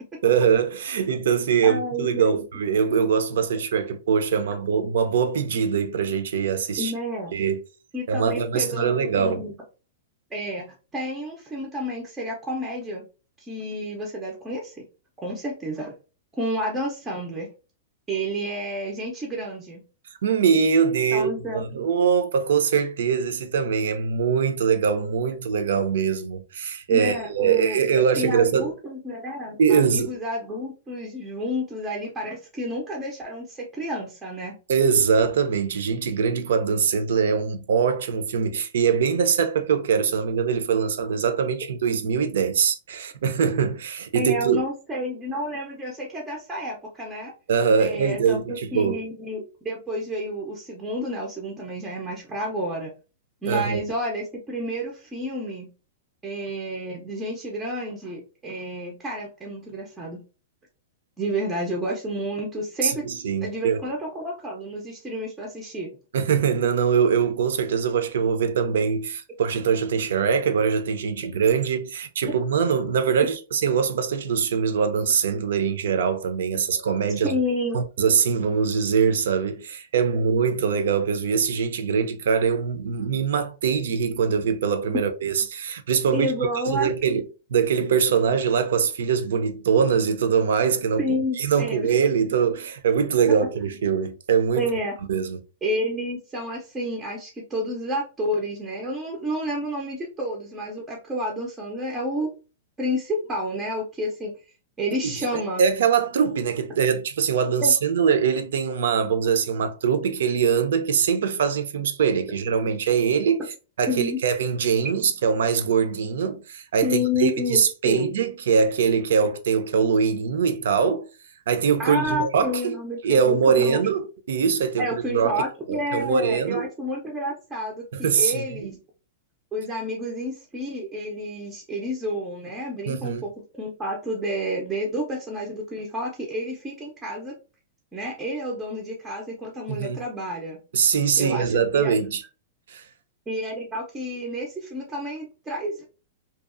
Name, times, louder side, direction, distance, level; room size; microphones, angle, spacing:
voice 1, 0.2-6.9 7.3-7.6 8.1-9.4 20.2-28.7 29.6-30.2 34.7-44.6 47.5-49.0 53.4-53.8 62.8-63.8 66.1-77.3 77.7-86.3 86.7-91.0 91.4-94.6 95.1-95.4 105.3-113.4 113.8-121.1 121.5-122.8 123.0-125.4 125.7-126.7 127.9-128.7 132.9-133.2 139.7-140.0 140.7-142.2 142.7-142.8, right 6 dB, 75° right, 0.4 m, -22 dB
voice 2, 1.6-2.4 6.8-7.3 7.9-9.6 10.3-13.0 13.4-14.8 15.2-15.9 16.4-17.5 18.1-19.8 21.1-21.6 26.9-34.6 44.1-47.3 47.8-52.9 53.4-55.7 56.2-60.2 61.2-63.0 63.4-66.0 77.2-77.8 86.1-86.9 91.0-92.0 93.2-93.3 94.5-95.0 95.6-102.3 102.8-104.3 104.8-105.6 107.6-107.7 113.9-114.2 116.8-118.1 121.8-123.8 124.8-128.8 129.5-137.3 137.9-140.6 141.2-142.0 143.3-145.8, equal, 10° right, 0.4 m, -30 dB
2.7 x 2.3 x 2.4 m
supercardioid pair, 170°, 0 cm